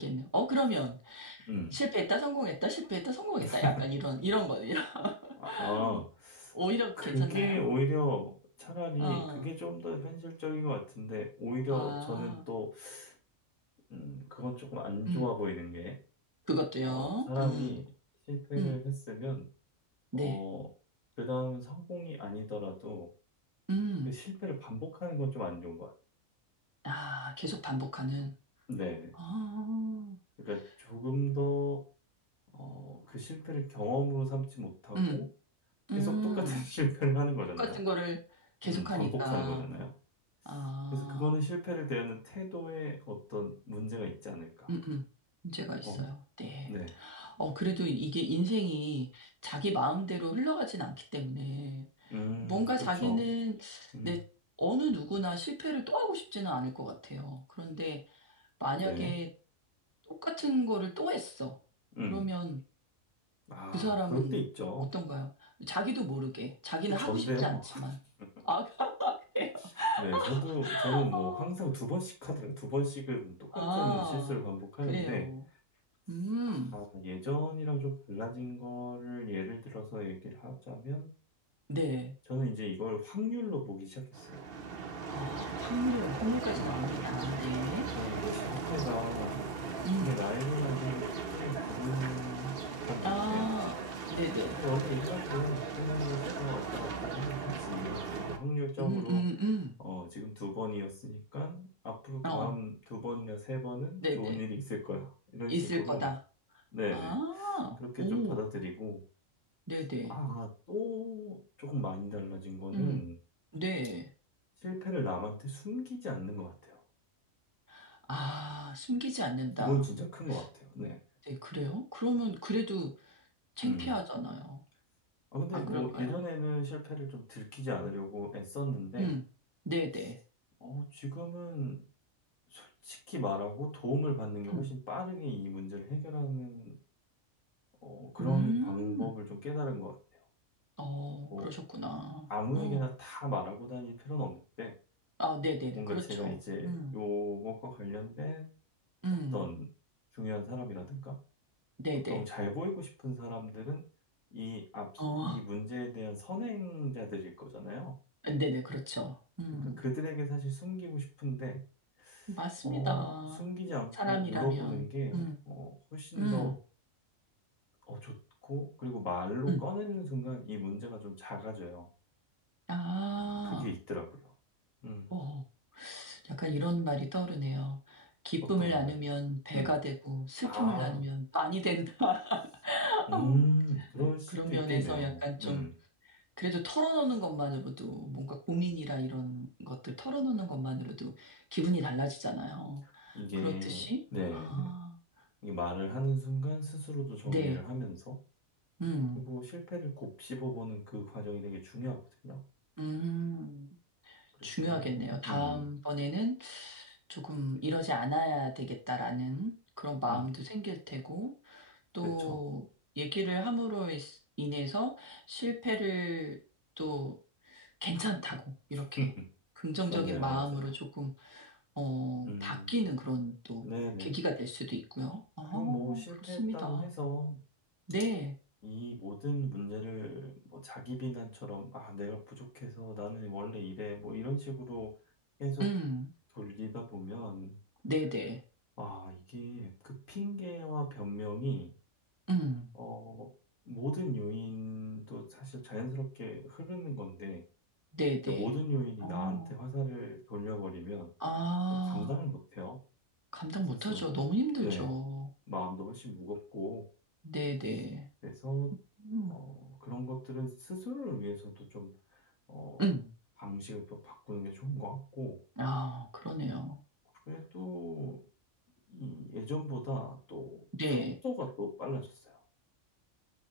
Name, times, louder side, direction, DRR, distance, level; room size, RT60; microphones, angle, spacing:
voice 1, 0.0-6.0 6.5-7.6 9.0-9.5 11.7-12.4 15.1-15.3 16.5-17.8 18.6-18.8 20.1-20.4 23.7-24.1 26.8-28.3 29.2-30.2 34.9-35.3 35.9-36.6 37.6-38.2 38.6-39.6 40.5-41.3 44.7-45.1 45.4-52.1 52.4-54.2 54.6-58.3 58.6-59.3 60.1-61.6 62.1-62.6 63.7-64.4 64.9-68.0 68.4-69.5 69.7-71.5 73.5-74.4 74.9-75.4 76.1-76.8 81.7-82.1 85.1-88.2 88.5-88.9 89.8-90.2 93.0-93.7 94.1-94.6 98.8-99.7 102.2-102.6 104.0-104.4 105.5-106.2 106.9-108.4 109.7-110.1 112.7-113.0 113.5-114.1 117.7-119.8 120.3-120.4 121.3-123.2 123.6-124.6 125.5-126.2 129.0-129.2 129.7-130.2 134.5-134.7 138.2-139.1 140.8-142.3 142.5-142.9 145.2-146.4 146.6-146.9 149.0-149.5 151.8-152.2 155.0-155.4 158.2-159.8 162.3-163.5 163.9-164.9 165.1-165.4 166.1-166.5 169.5-169.6 172.7-173.7 175.1-175.4 175.7-183.4 184.0-185.6 186.1-194.0 194.3-195.0 197.3-197.6 198.8-199.2 202.8-203.7 204.0-212.7 213.0-216.4 216.8-217.1 217.4-218.4 218.7-219.1 219.6-223.6 224.0-226.9 227.9-228.3 235.6-236.1 237.8-238.4 242.3-242.7 247.9-248.5 249.0-249.5 251.2-252.1 253.3-255.3 257.2-258.1 259.0-259.4 262.8-263.1 265.6-266.8 270.8-271.2, right 1 dB, 20° right, 4 dB, 0.6 m, -34 dB
voice 2, 5.6-6.5 7.0-8.3 8.6-13.1 13.9-15.9 16.9-17.8 18.3-19.5 20.1-20.7 21.2-23.1 24.1-25.9 28.7-29.1 30.4-31.8 32.5-35.2 36.0-37.8 38.6-39.9 40.9-44.7 45.8-46.1 46.6-46.9 52.1-52.6 53.0-53.3 53.9-54.2 58.8-59.1 62.0-62.3 63.5-64.9 67.0-67.8 70.0-75.3 76.7-81.1 82.3-84.5 86.5-86.9 87.9-89.4 90.0-93.5 94.6-99.2 99.8-106.1 106.7-107.5 107.8-109.0 110.1-113.1 114.6-116.8 119.6-121.0 123.6-123.9 125.3-129.1 130.6-131.8 132.5-136.8 137.8-139.9 141.3-141.5 142.3-144.7 145.7-148.5 149.3-149.7 150.1-151.2 152.1-153.8 154.3-154.9 155.2-157.9 159.8-161.6 162.0-162.3 162.6-163.0 163.4-166.5 167.9-168.2 168.4-171.9 173.4-174.1 174.8-175.1 178.6-178.9 179.5-179.7 180.4-181.0 183.1-185.7 193.1-193.9 194.1-194.7 195.4-198.2 199.2-202.0 202.2-202.4 204.4-205.6 210.1-210.2 212.0-212.4 219.0-219.2 219.9-220.7 222.2-222.7 223.6-224.1 225.5-227.4 228.6-234.9 235.4-235.7 236.3-237.6 238.8-241.7 242.8-243.3 243.7-247.4 248.3-251.1 251.9-252.8 253.7-254.0 254.6-254.9 255.5-256.8 258.2-258.7 259.3-261.9 262.5-262.8 263.4-265.4 267.3-268.2 268.9-272.4, equal, 70° left, 1 dB, 2.2 m, -36 dB
sound 1, 84.1-98.4, right 5 dB, 50° right, 0.9 m, -38 dB
6.1 x 5.3 x 3.0 m, 0.34 s
omnidirectional pair, 1.4 m